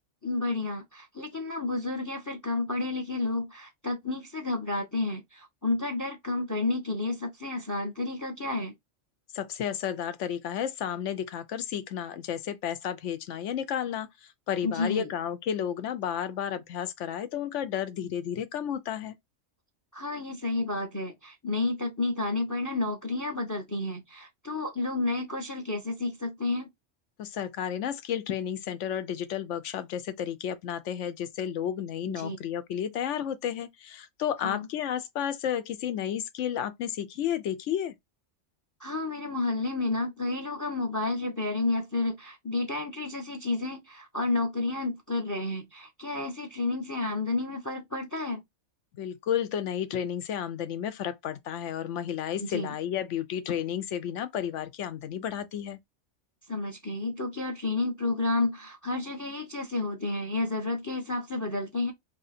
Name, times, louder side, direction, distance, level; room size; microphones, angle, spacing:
voice 1, 0.2-8.7 14.6-15.1 19.9-26.7 32.1-32.4 34.4-34.7 38.8-48.4 52.4-52.7 56.5-61.9, left 2 dB, 20° left, 0.6 m, -31 dB
voice 2, 9.3-19.2 27.2-37.9 48.9-55.8, left 9 dB, 75° left, 1.0 m, -32 dB
2.8 x 2.8 x 4.0 m
omnidirectional pair, 1.3 m